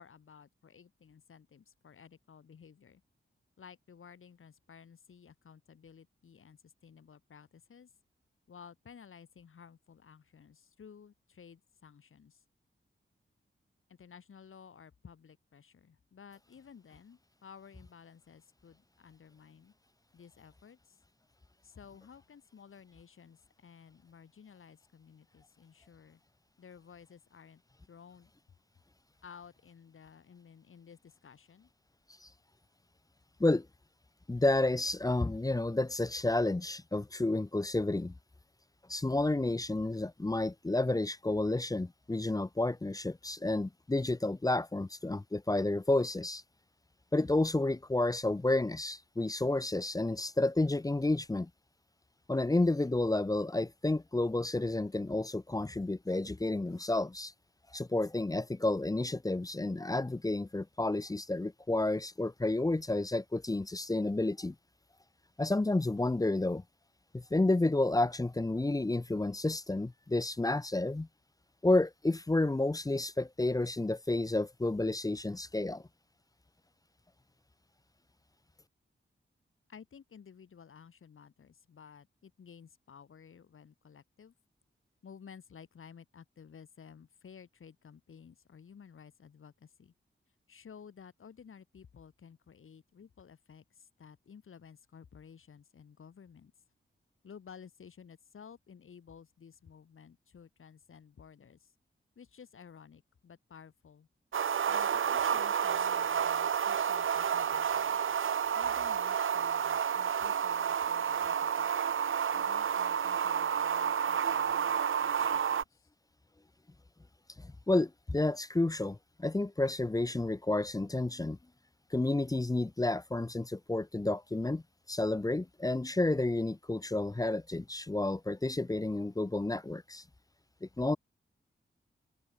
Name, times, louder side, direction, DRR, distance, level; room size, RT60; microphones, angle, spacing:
voice 1, 0.0-3.0 3.6-7.9 8.5-12.4 13.9-19.7 20.1-21.0 21.6-26.2 26.6-27.6 27.9-28.3 29.2-31.7 79.7-84.3 85.0-89.9 90.5-96.5 97.2-101.7 102.2-104.1 104.7-108.0 108.5-111.8 112.3-115.9, left 7 dB, 90° left, 5.3 m, -54 dB
voice 2, 34.3-38.1 38.9-46.4 47.1-51.5 52.3-57.3 57.7-64.5 65.4-66.6 67.1-71.1 71.6-75.8 117.4-121.4 121.9-124.6 124.9-130.0 130.6-131.0, left 2 dB, 15° left, 0.6 m, -30 dB
sound 1, 104.3-115.6, right 8 dB, 75° right, 0.9 m, -30 dB
open air
wide cardioid pair, 75°, 21 cm